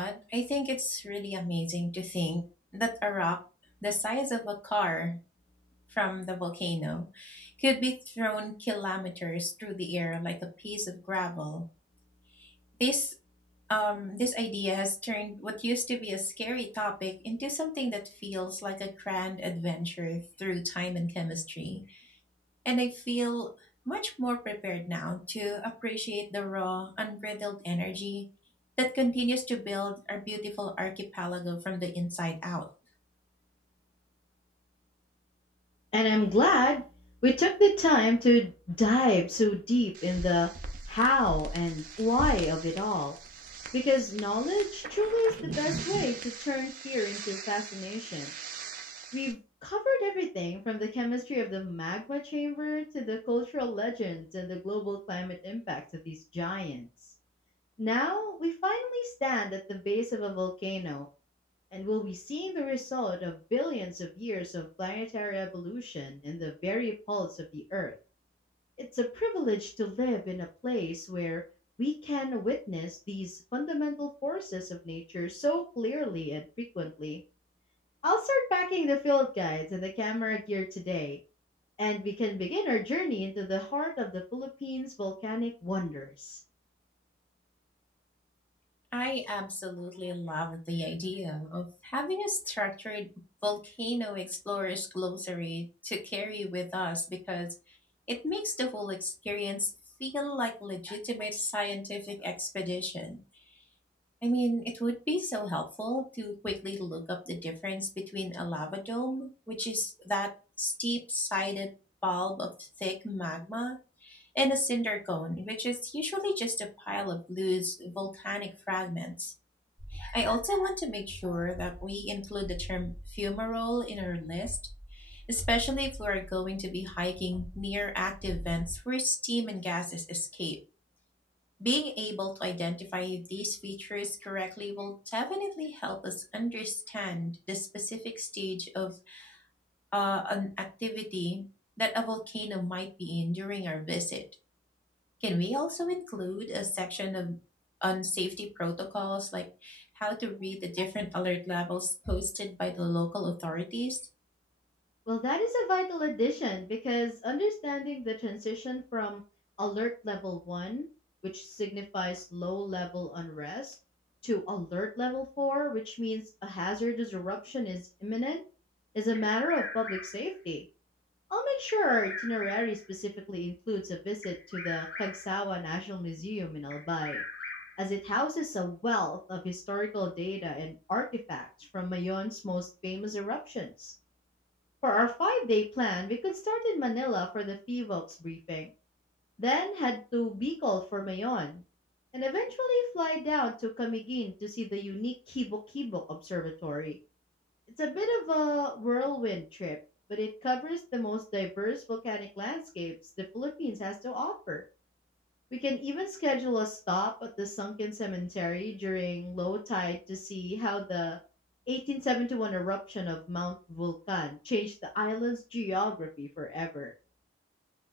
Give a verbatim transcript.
But I think it's really amazing to think that a rock the size of a car from the volcano could be thrown kilometers through the air like a piece of gravel. This um, this idea has turned what used to be a scary topic into something that feels like a grand adventure through time and chemistry. And I feel much more prepared now to appreciate the raw, unbridled energy that continues to build our beautiful archipelago from the inside out. And I'm glad we took the time to dive so deep in the how and why of it all. Because knowledge truly is the best way to turn fear into fascination. We've covered everything from the chemistry of the magma chamber to the cultural legends and the global climate impacts of these giants. Now we finally stand at the base of a volcano and will be seeing the result of billions of years of planetary evolution in the very pulse of the Earth. It's a privilege to live in a place where we can witness these fundamental forces of nature so clearly and frequently. I'll start packing the field guides and the camera gear today, and we can begin our journey into the heart of the Philippines' volcanic wonders. I absolutely love the idea of having a structured volcano explorers glossary to carry with us because it makes the whole experience feel like a legitimate scientific expedition. I mean, it would be so helpful to quickly look up the difference between a lava dome, which is that steep sided bulb of thick magma, and a cinder cone, which is usually just a pile of loose volcanic fragments. I also want to make sure that we include the term fumarole in our list, especially if we're going to be hiking near active vents where steam and gases escape. Being able to identify these features correctly will definitely help us understand the specific stage of uh, an activity that a volcano might be in during our visit. Can we also include a section of on safety protocols like how to read the different alert levels posted by the local authorities? Well, that is a vital addition because understanding the transition from alert level one, which signifies low level unrest, to alert level four, which means a hazardous eruption is imminent, is a matter of public safety. I'll make sure our itinerary specifically includes a visit to the Kagsawa National Museum in Albay, as it houses a wealth of historical data and artifacts from Mayon's most famous eruptions. For our five day plan, we could start in Manila for the FIVOX briefing, then head to Bicol for Mayon, and eventually fly down to Camiguin to see the unique Kibo Kibo Observatory. It's a bit of a whirlwind trip, but it covers the most diverse volcanic landscapes the Philippines has to offer. We can even schedule a stop at the sunken cemetery during low tide to see how the eighteen seventy-one eruption of Mount Vulcan changed the island's geography forever.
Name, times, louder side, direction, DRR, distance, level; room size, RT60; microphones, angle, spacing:
voice 1, 0.0-2.4 2.7-3.4 3.8-5.2 6.0-11.6 12.4-12.5 12.8-13.1 13.7-22.1 22.6-23.5 23.9-28.2 28.8-32.6 88.9-93.1 93.4-97.8 98.1-99.7 100.0-103.2 104.2-110.3 110.6-111.7 112.0-119.3 119.9-124.6 124.9-130.6 131.6-139.4 139.9-141.5 141.8-144.2 145.2-147.3 147.8-154.0, left 1 dB, 10° left, 0 dB, 0.7 m, -33 dB
voice 2, 35.9-36.8 37.2-40.5 40.9-43.2 43.7-48.3 49.1-56.9 57.8-61.1 61.7-67.9 68.8-71.4 71.8-77.2 78.0-81.2 81.8-86.4 155.1-159.2 159.6-160.9 161.2-163.7 164.2-168.4 168.9-170.6 171.3-177.2 177.8-183.9 184.8-188.7 189.4-191.6 192.1-197.0 197.8-199.8 200.1-204.6 205.5-211.2 211.7-216.9, left 1 dB, 30° left, 1 dB, 0.3 m, -31 dB
sound 1, 39.9-49.3, right 3 dB, 50° right, 0.4 m, -39 dB
sound 2, 119.8-128.8, equal, 25° right, 1.9 m, -44 dB
Bird vocalization bird call bird song, 169.1-170.3 171.7-172.9 174.2-175.4 176.7-177.9, left 3 dB, 80° left, 0.7 m, -40 dB
5.6 x 2.1 x 2.2 m, 0.33 s
head